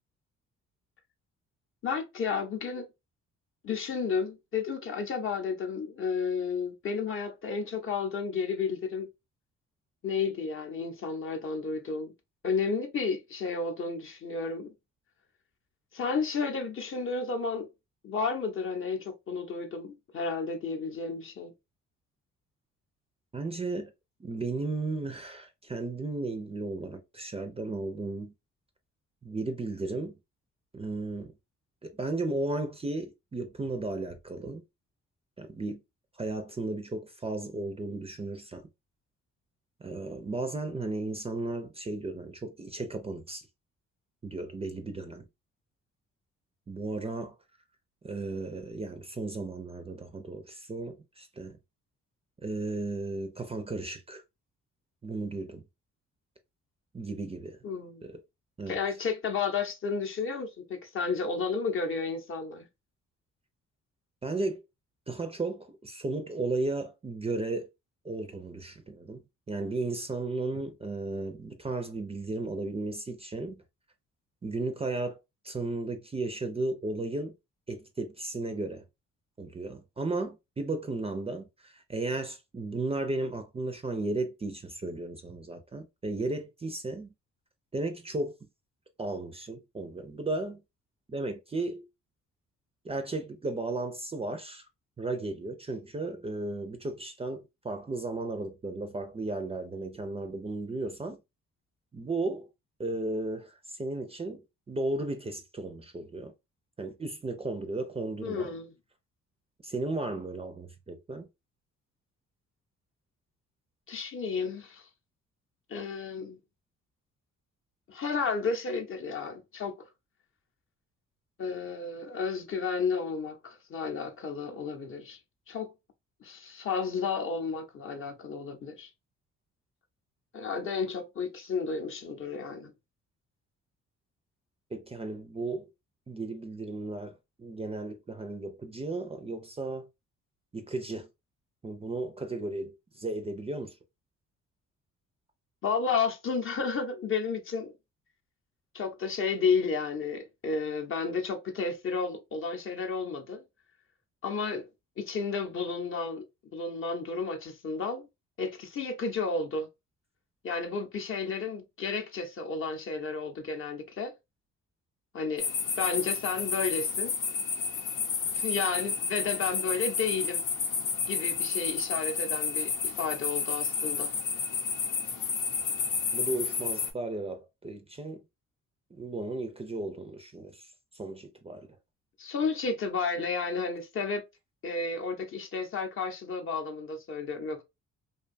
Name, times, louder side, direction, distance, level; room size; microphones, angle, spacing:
voice 1, 1.8-2.9 3.6-9.1 10.0-12.1 12.4-14.7 15.9-17.7 18.0-21.5 57.6-58.0 58.7-62.7 108.2-108.7 113.9-114.9 115.7-116.4 117.9-119.8 121.4-125.2 125.5-125.7 126.2-128.9 130.3-132.7 145.6-147.7 148.7-153.4 154.2-154.7 155.0-156.2 156.5-158.1 158.4-159.7 160.4-164.1 165.1-165.5 165.8-167.1 168.3-170.4 171.1-174.1 182.2-184.2 184.6-187.6, left 5 dB, 45° left, 0.7 m, -32 dB
voice 2, 23.3-23.9 24.2-28.3 29.2-30.2 30.7-31.3 31.8-34.6 35.4-35.8 36.1-38.7 39.8-43.5 44.2-45.3 46.7-47.4 48.0-51.6 52.4-54.2 55.0-55.7 56.9-57.6 58.0-58.2 58.6-58.8 64.2-64.6 65.1-67.7 68.0-73.6 74.4-75.2 75.4-77.3 77.7-78.8 79.4-87.1 87.7-88.4 89.0-90.6 91.1-91.9 92.8-94.7 95.0-101.2 101.9-102.5 102.8-106.3 106.8-108.5 109.6-111.3 134.7-135.7 136.1-139.9 140.5-141.1 141.6-143.8 176.1-178.2 178.9-181.7, right 2 dB, 20° right, 0.4 m, -35 dB
sound 1, 165.4-176.9, left 6 dB, 90° left, 0.7 m, -31 dB
2.6 x 2.2 x 2.4 m
cardioid pair, 90°, 30 cm